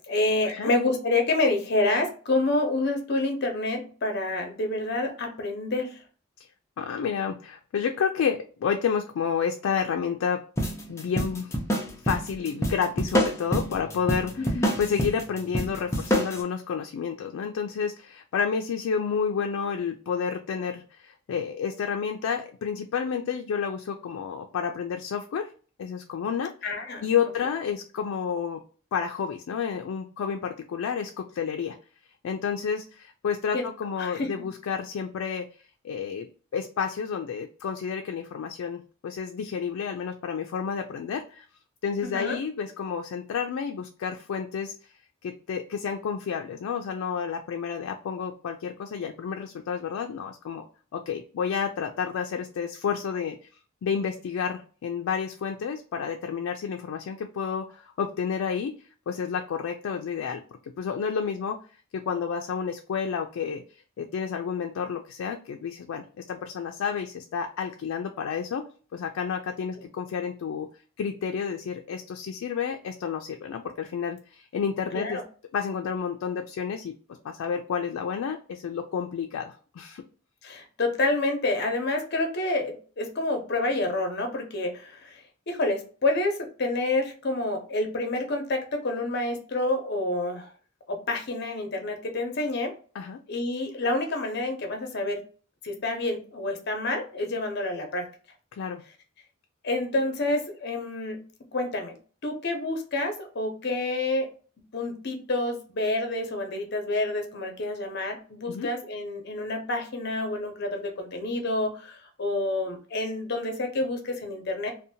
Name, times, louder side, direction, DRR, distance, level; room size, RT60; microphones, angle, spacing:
voice 1, 0.0-6.0 14.4-14.8 26.6-27.0 33.5-33.7 34.0-34.5 42.0-42.4 69.8-69.9 74.9-75.2 80.4-90.5 90.9-92.7 93.3-95.2 95.6-98.1 99.6-101.2 101.5-102.0 102.2-104.3 104.7-114.7, left 2 dB, 55° left, 4 dB, 0.6 m, -28 dB
voice 2, 6.8-10.4 10.9-11.5 12.0-25.5 25.8-26.5 27.0-28.6 28.9-31.8 32.2-35.5 35.8-41.4 41.8-44.9 45.2-50.6 50.9-53.4 53.8-61.6 61.9-70.7 71.0-75.2 75.5-77.0 77.2-80.1 92.9-93.2 98.5-98.8 108.5-108.7, left 6 dB, 90° left, 4 dB, 0.3 m, -30 dB
sound 1, 10.6-16.4, equal, 15° left, 0.4 m, -27 dB
2.7 x 2.1 x 2.6 m, 0.39 s
head